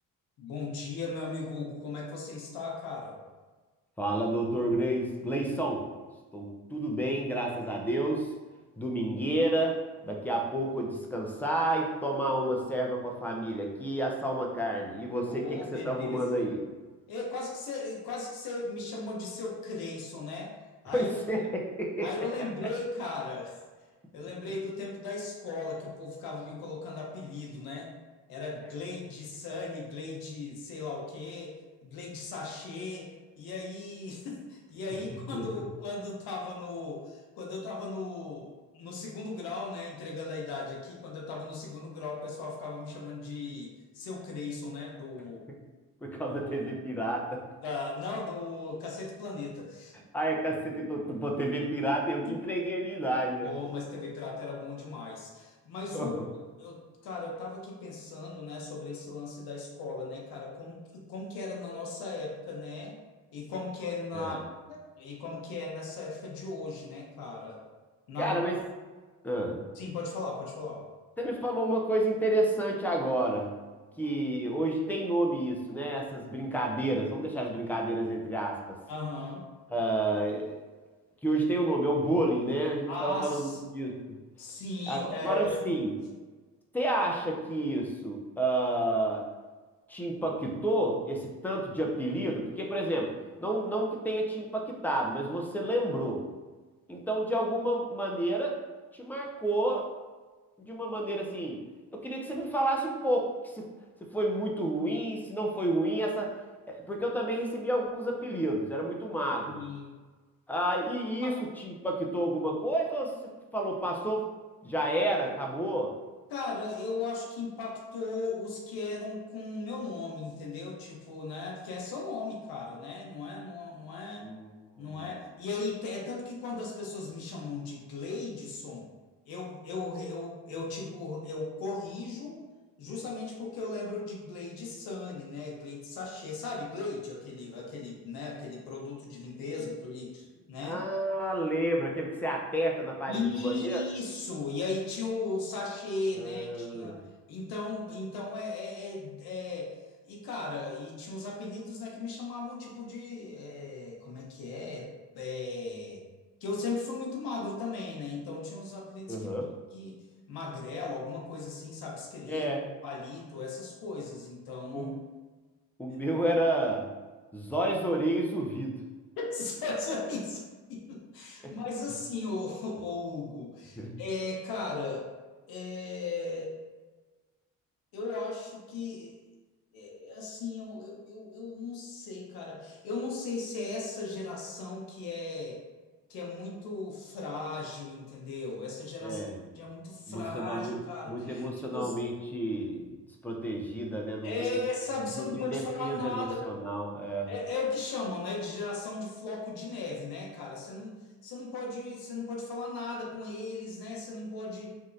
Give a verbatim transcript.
Bom dia, meu amigo Hugo. Como é que você está, cara? Fala, doutor Gleison. Estou tudo bem, graças a Deus. Domingueira, daqui a pouco eu descansar e tomar uma serva com a família aqui e assar uma carne. E você, o que que Oh, você está arrumando beleza. aí? Eu, quase que você, quase que você me chamou de seu Creyson, né? Aí eu, Pois aí eu lembrei, é. cara, eu lembrei do tempo da escola, que o povo ficava me colocando apelido, né? Era Gleide Sunny, Gleide sei lá o quê, Gleide Sachê. E aí, e aí quando, quando tava no, quando eu tava no, no segundo grau, né? Entregando a idade aqui, quando eu tava no segundo grau, o pessoal ficava me chamando de seu Creyson, né? Do, Por causa da T V pirata. da, não, do Cacete Planeta. Ai, cacete, tô T V pirata, eu te entreguei a minha idade, né? Oh, mas T V Pirata era bom demais. Mas, Hugo, eu, cara, eu tava aqui pensando, né, sobre esse lance da escola, né, cara, como, como que era na nossa época, né, e como que é na, É. e como que é nessa época de hoje, né, cara. Na, Cara, mas ah, sim, pode falar, pode falar. você me falou uma coisa interessante agora, que hoje tem nome isso, né? Essas brincadeiras, vamos deixar as brincadeiras entre aspas. Aham. Que hoje tem o nome, é o bullying, né? A gente estava Ah, falando s- disso. sim, Agora é, sim, você acha que isso ah, te impactou, esse tanto de apelido? Porque, por exemplo, não, não que tenha te impactado, mas você lembrou. Então, de alguma maneira, te marcou de uma maneira assim. Eu queria que você me falasse um pouco, se, se foi muito ruim, se não foi ruim, essa, é, porque eu também recebi alguns apelidos, era muito magro. sim. Ah, e isso te impactou alguma coisa? Ou você falou, passou, já era, acabou? Cara, eu acho que impactou os que eram com o meu nome, entendeu? Tipo, né? Porque é seu nome, cara, né? Não é, não, não é, não é. Hum. E aí, é tanto que quando as pessoas me chamam de Gleidson, eu, eu, eu, eu, tipo, eu corrijo justamente porque eu lembro de Glade Sunny, né? Glade Sachê, sabe? Glade, aquele, aquele, né? Aquele produto de limpeza, aquele, né? Ah, lembra, aquele que você aperta na parede do banheiro? Isso, e aí tinha o sachê, né? Tinha. Ah, Então, então é, é, é- é- E, cara, e tinha os apelidos, né, que me chamavam tipo de. É, como é que é? É, que eu sempre fui muito magro também, né? Então tinha uns apelidos que, aham. que magrelo, alguma coisa assim, sabe? Esqueleto, É, palito, essas coisas. Então. o, o meu era zóis, orelhas e ouvido. Mas assim, ô, ô Hugo, é, cara. É, Eu acho que, é, assim, eu, eu, eu, eu não sei, cara. Eu não sei se é essa geração que é que é muito frágil, entendeu? Essa geração É, que é muito frágil, emocionalmente, cara. muito Tipo, emocionalmente desprotegida, né? Não é, tem, sabe, você não não tem pode falar defesa nada. emocional. É. É, é o que chamam, né, de geração de floco de neve, né, cara? Você não, você não pode, você não pode falar nada com eles, né? Você não pode.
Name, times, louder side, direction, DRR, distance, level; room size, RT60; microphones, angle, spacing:
voice 1, 0.4-3.2 15.3-16.5 17.1-20.5 20.8-21.1 21.4-21.5 22.0-23.6 24.1-27.9 28.3-31.5 31.8-33.1 33.4-45.4 46.3-46.7 47.6-50.0 52.3-52.4 53.4-56.2 56.6-62.9 63.3-64.4 64.7-67.6 68.1-68.4 69.8-70.9 73.9-74.1 78.9-79.4 82.9-83.6 84.4-85.8 109.4-109.9 111.2-111.3 116.3-124.2 124.8-128.9 129.3-132.4 132.8-140.8 143.1-147.0 147.3-149.8 150.1-156.0 156.4-159.3 159.7-160.0 160.3-162.5 162.8-164.9 169.2-170.4 170.7-175.1 175.5-176.5 177.9-179.1 179.7-185.6 186.1-189.2 189.6-191.9 194.2-196.4 197.3-204.7, left 3 dB, 75° left, -1 dB, 0.8 m, -37 dB
voice 2, 4.0-5.8 6.3-8.3 8.8-9.7 10.0-16.6 20.9-22.1 22.4-22.5 34.9-35.7 46.0-47.4 50.1-53.5 55.9-56.3 64.1-64.4 68.2-68.6 69.2-69.6 71.2-73.5 74.0-78.8 79.7-80.5 81.2-84.0 84.9-85.9 86.7-89.2 89.9-93.1 93.4-96.2 96.9-98.5 98.9-99.9 100.6-101.6 102.0-103.6 104.1-106.3 106.7-109.6 110.5-113.1 113.5-114.3 114.6-115.9 124.2-124.5 124.8-125.1 140.6-143.8 146.2-147.0 159.1-159.5 162.3-162.7 164.7-165.0 165.8-166.9 167.3-168.8 171.4-171.5 173.8-173.9 189.0-189.4 190.1-190.8 191.1-192.9 193.2-194.6 195.2-197.3, right 1 dB, 5° left, 0 dB, 0.5 m, -30 dB
3.0 x 2.7 x 2.6 m, 1.3 s
supercardioid pair, 80°, 35 cm